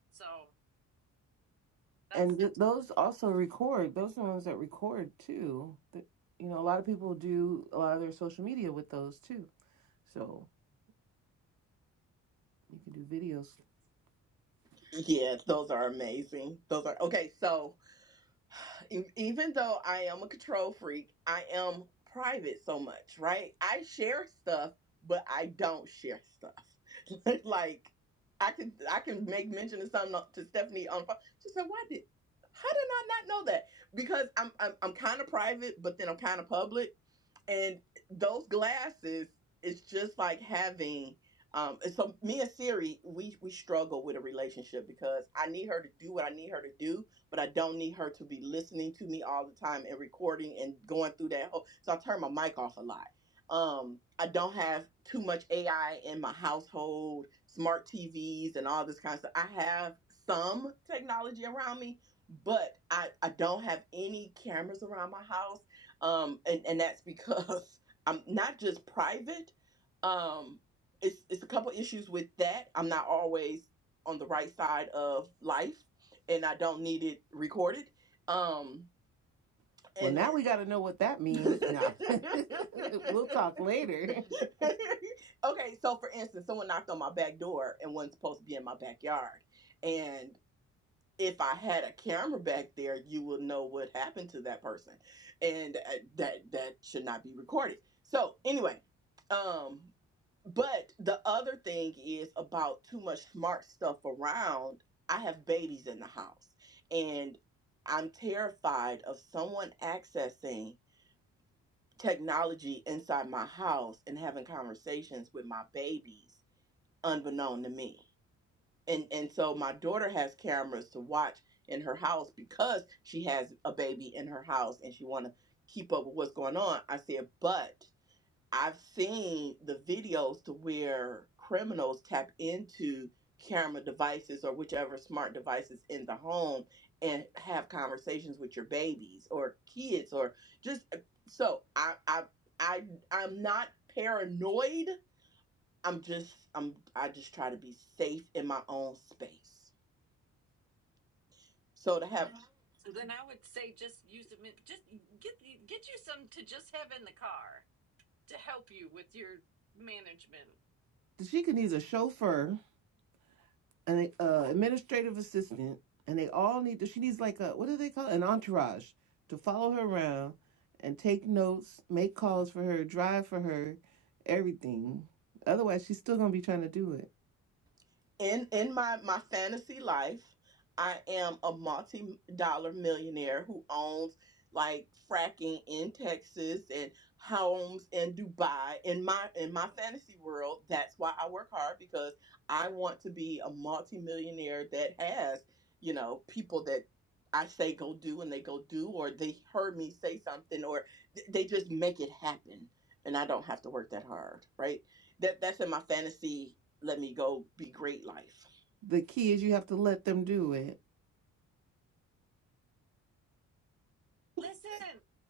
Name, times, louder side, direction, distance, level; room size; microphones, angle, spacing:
voice 1, 0.1-0.5 2.1-2.2 152.8-157.6 158.3-159.4 159.7-160.5 214.4-215.0, right 6 dB, 50° right, 0.8 m, -46 dB
voice 2, 2.1-6.0 6.4-9.5 10.1-10.5 12.7-13.5 80.0-84.2 161.2-162.6 163.9-165.8 166.1-168.9 169.3-170.3 170.8-173.8 174.3-175.1 175.5-177.1 208.8-210.7 214.4-214.5, right 9 dB, 75° right, 0.6 m, -32 dB
voice 3, 14.8-18.1 18.5-21.8 22.1-24.7 25.0-26.5 26.9-27.8 28.4-31.2 31.5-32.0 32.5-36.9 37.5-37.8 38.1-39.3 39.6-41.1 41.5-47.0 47.3-53.1 53.5-57.3 57.5-59.9 60.3-61.9 62.3-67.6 68.1-69.4 70.0-70.6 71.0-73.6 74.1-75.8 76.3-77.9 78.3-78.9 80.0-80.3 81.3-83.4 84.3-90.3 91.2-97.8 98.1-98.8 99.3-99.9 100.4-104.8 105.1-106.3 106.6-107.3 107.9-110.7 112.0-116.2 117.0-117.9 118.9-121.4 121.7-125.3 125.7-127.7 128.5-133.1 133.4-141.0 141.3-142.3 142.6-143.7 143.9-145.0 145.8-149.4 151.8-152.5 178.2-180.2 180.8-184.1 184.5-184.8 185.1-192.1 192.5-195.4 195.8-196.8 197.3-202.7 203.0-206.5 206.8-208.6, right 3 dB, 15° right, 0.7 m, -36 dB
4.8 x 2.1 x 2.4 m
cardioid pair, 90°, 30 cm